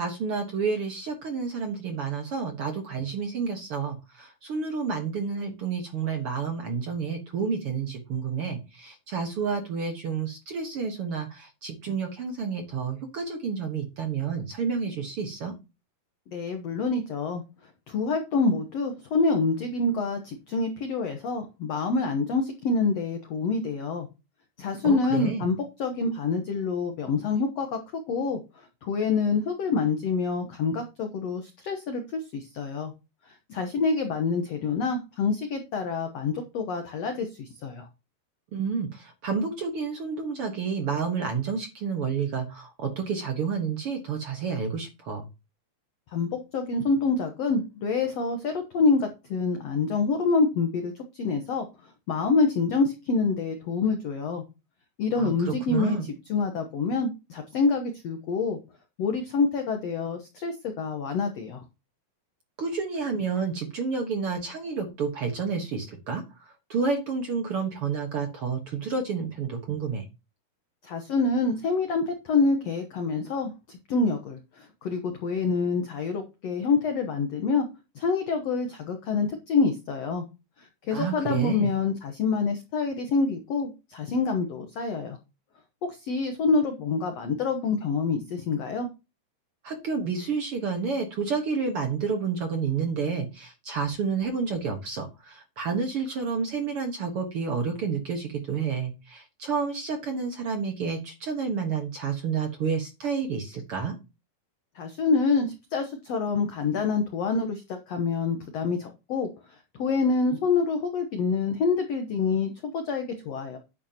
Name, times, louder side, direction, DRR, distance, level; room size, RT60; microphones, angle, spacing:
voice 1, 0.0-15.5 24.8-25.4 38.5-45.3 55.2-56.1 62.6-66.4 66.7-70.0 80.9-81.7 89.6-103.9, right 5 dB, 60° right, 4 dB, 1.5 m, -30 dB
voice 2, 16.3-17.4 17.9-24.1 24.6-28.4 28.8-32.9 33.3-37.9 46.1-51.6 52.1-54.4 55.0-58.6 59.0-61.6 70.8-77.7 77.9-80.2 80.6-85.2 85.8-88.9 104.7-109.3 109.8-113.6, left 4 dB, 80° left, 5 dB, 1.4 m, -27 dB
11.0 x 9.0 x 2.9 m, 0.27 s
omnidirectional pair, 4.6 m